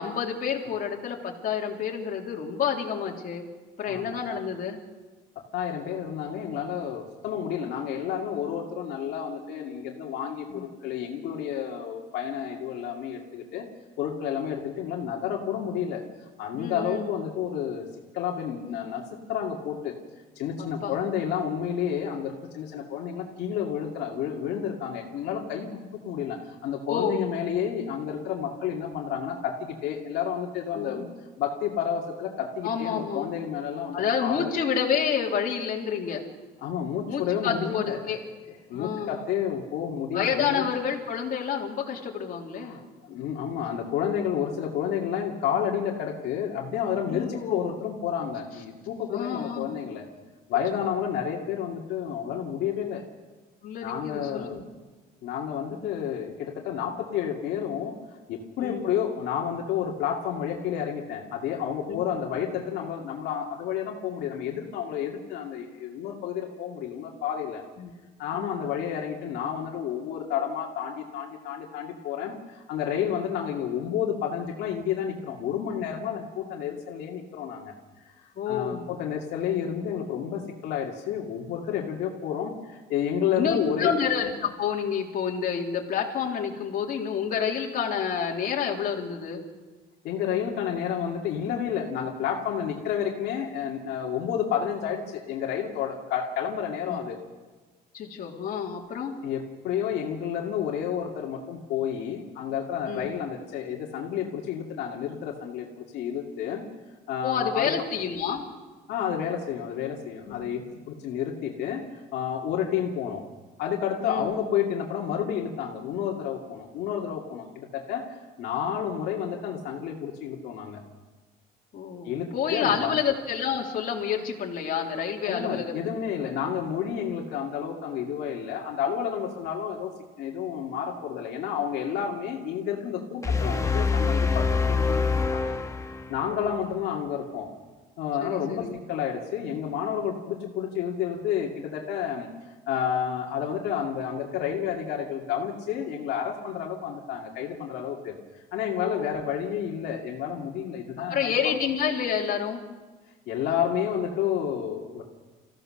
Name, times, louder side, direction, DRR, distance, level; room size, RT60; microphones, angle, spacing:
voice 1, 0.0-3.4 3.8-4.8 8.5-8.6 10.5-10.7 16.5-17.1 20.8-20.9 23.3-23.4 26.9-27.3 30.7-31.1 32.6-33.3 33.9-36.2 37.1-38.2 38.7-39.2 40.1-42.8 47.1-47.7 49.1-49.7 53.6-54.6 58.6-58.9 61.9-62.1 67.8-67.9 68.3-68.7 78.4-78.8 83.3-89.4 96.8-97.0 97.9-99.1 102.9-103.1 107.2-108.4 110.3-110.5 114.0-114.3 121.7-125.9 136.3-136.7 138.2-138.8 148.8-149.2 151.1-152.6, left 7 dB, 55° left, 0 dB, 3.4 m, -29 dB
voice 2, 3.8-4.2 5.5-13.6 14.0-16.0 16.4-17.9 18.1-19.0 19.3-20.0 20.4-25.7 26.0-31.0 31.4-34.5 36.6-38.0 38.7-40.6 42.6-50.1 50.5-53.0 53.8-54.6 55.2-57.9 58.3-67.6 68.2-77.7 78.2-83.9 90.0-97.2 99.2-106.6 107.1-107.7 108.9-111.8 112.1-113.2 113.6-120.8 122.0-122.9 125.3-129.9 130.2-135.5 136.1-137.5 138.0-142.3 142.7-151.6 153.3-155.0, left 8 dB, 80° left, -1 dB, 2.4 m, -30 dB
sound 1, 133.2-136.4, left 4 dB, 20° left, 1.4 m, -25 dB
26.5 x 15.5 x 6.5 m, 1.3 s
cardioid pair, 110°, 17 cm